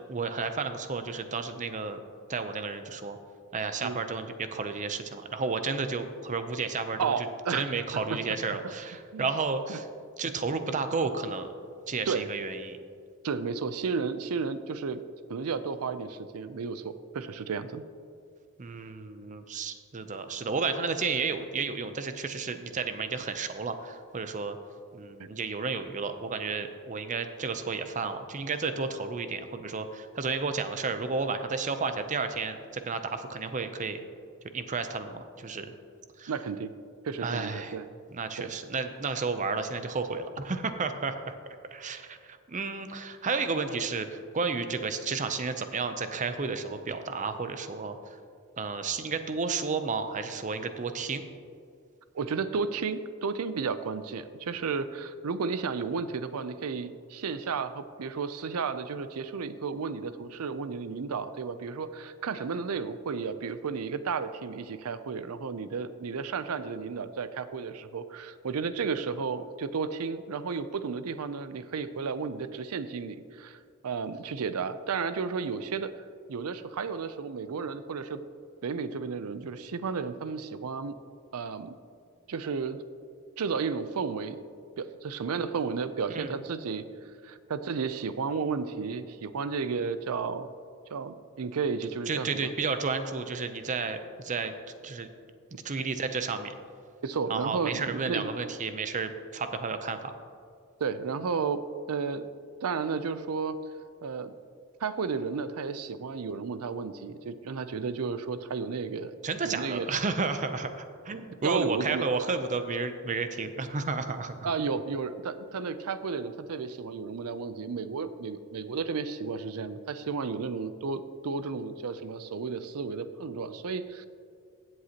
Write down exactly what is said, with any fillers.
我还犯了个错，就是当时那个带我那个人就说，哎呀，下班之后你就别考虑这些事情了。然后我真的就后边五点下班之后就真没考虑这些事儿了，然后就投入不大够，可能这也是一个原因。是没错，新人新人就是可能就要多花一点时间，没有错，确实是这样子。嗯，是的，是的，我感觉他那个建议也有也有用，但是确实是你在里面已经很熟了，或者说嗯也游刃有余了。我感觉我应该这个错也犯了，就应该再多投入一点。或者说他昨天跟我讲的事儿，如果我晚上再消化一下，第二天再跟他答复，肯定会可以就 impress 他们嘛，就是。那肯定，确实。哎，那确实，那那个时候玩了，现在就后悔了。嗯，还有一个问题是关于这个职场新人怎么样在开会的时候表达，或者说，呃，是应该多说吗？还是说应该多听？我觉得多听，多听比较关键。就是如果你想有问题的话，你可以线下和比如说私下的，就是结束了以后问你的同事，问你的领导，对吧？比如说看什么样的内容会议啊？比如说你一个大的 team 一起开会，然后你的你的上上级的领导在开会的时候，我觉得这个时候就多听，然后有不懂的地方呢，你可以回来问你的直线经理，嗯，去解答。当然就是说有些的，有的时候还有的时候美国人或者是北美这边的人，就是西方的人，他们喜欢，嗯。就是制造一种氛围，表这什么样的氛围呢？表现他自己，他自己喜欢问问题，喜欢这个叫叫 engage， 就是对对对，比较专注，就是你在在就是你的注意力在这上面，没错。然后没事问两个问题，没事发表发表看法。对，然后呃，当然呢，就是说呃。开会的人呢，他也喜欢有人问他问题，就让他觉得就是说他有那个真的假的？如果我开会，我恨不得没人没人听。啊，有有人，但但那开会的人，他特别喜欢有人问他问题。美国美美国的这边习惯是这样的，他希望有那种多多这种叫什么所谓的思维的碰撞，所以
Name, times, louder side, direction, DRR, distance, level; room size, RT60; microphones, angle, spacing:
voice 1, 0.1-2.0 2.3-3.2 3.5-9.9 10.2-11.5 11.9-12.8 18.6-24.6 24.9-34.0 34.5-35.7 36.2-36.3 37.2-37.8 38.1-41.3 41.7-48.0 48.6-51.2 86.1-86.3 92.1-94.5 94.8-95.1 95.5-96.5 97.3-100.1 109.2-114.5, right 4 dB, 35° right, 9 dB, 0.6 m, -32 dB
voice 2, 7.0-7.7 8.1-8.2 8.5-8.6 9.1-9.3 9.7-9.8 12.1-12.3 13.2-15.0 15.3-17.8 25.2-25.3 36.3-36.7 37.0-37.9 38.4-38.5 52.1-75.9 76.3-78.2 78.6-81.0 81.3-81.7 82.3-82.8 83.4-84.4 84.8-86.9 87.2-90.5 90.9-92.5 97.0-98.3 100.8-101.6 101.9-102.2 102.6-103.6 104.0-104.3 104.8-109.2 109.4-109.9 111.4-112.0 114.4-124.1, right 5 dB, 90° right, 12 dB, 0.5 m, -33 dB
16.0 x 7.8 x 2.9 m, 2.3 s
head